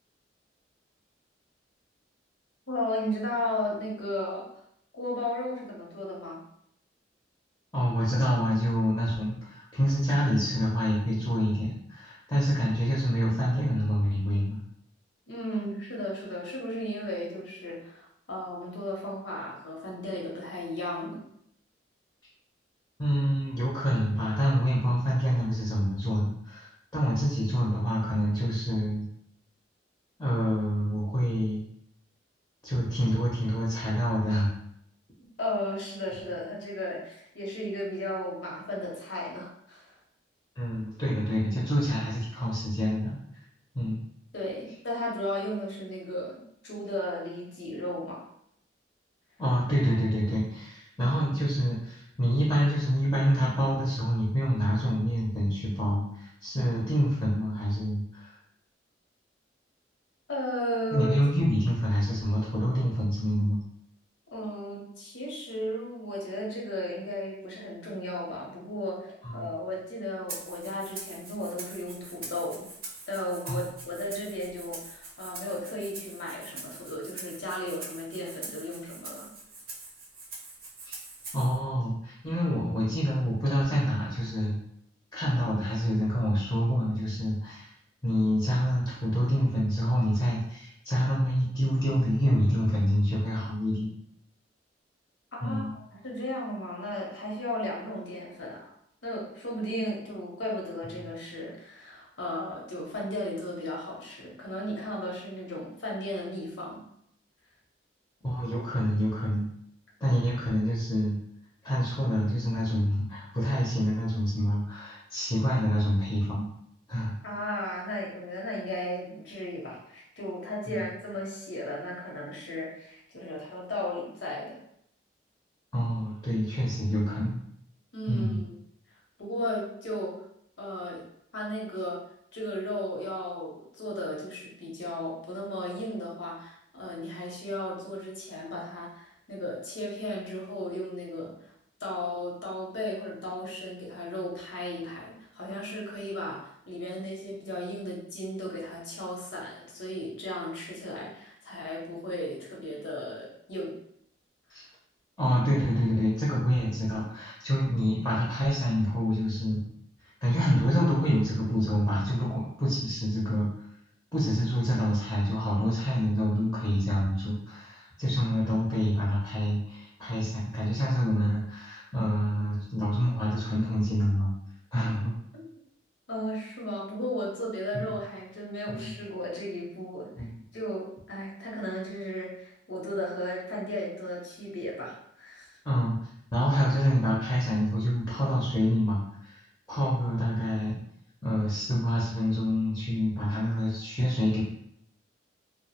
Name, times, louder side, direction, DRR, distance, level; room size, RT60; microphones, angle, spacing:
voice 1, 2.7-4.5 4.9-6.4 15.3-21.2 35.4-40.0 44.3-48.2 60.3-61.1 64.3-72.7 73.1-79.3 95.3-98.6 99.0-106.8 117.2-124.6 127.9-128.5 129.2-130.2 130.6-131.0 131.3-132.0 132.3-141.3 141.8-153.7 154.6-154.7 174.8-174.9 175.3-175.5 176.1-180.3 180.5-185.5, left 1 dB, 80° left, -2 dB, 0.7 m, -35 dB
voice 2, 7.7-14.6 23.0-29.1 30.2-31.6 32.6-34.5 40.6-43.4 43.7-44.0 49.4-58.4 60.9-63.6 69.2-69.4 73.5-73.6 80.8-80.9 81.3-84.6 85.1-87.7 88.0-93.9 95.4-95.7 108.2-109.5 110.0-111.2 111.6-116.5 116.9-117.2 120.7-120.9 125.7-127.4 128.1-128.4 154.5-154.6 155.2-159.6 160.2-163.5 164.1-174.3 174.7-175.1 177.7-177.8 178.7-178.9 180.2-180.3 185.6-186.0 186.3-189.4 189.7-190.8 191.2-194.4, equal, 15° left, -6 dB, 0.5 m, -27 dB
Rattle (instrument), 70.3-81.6, right 3 dB, 55° right, 0.6 m, -43 dB
2.2 x 2.0 x 2.7 m, 0.71 s
head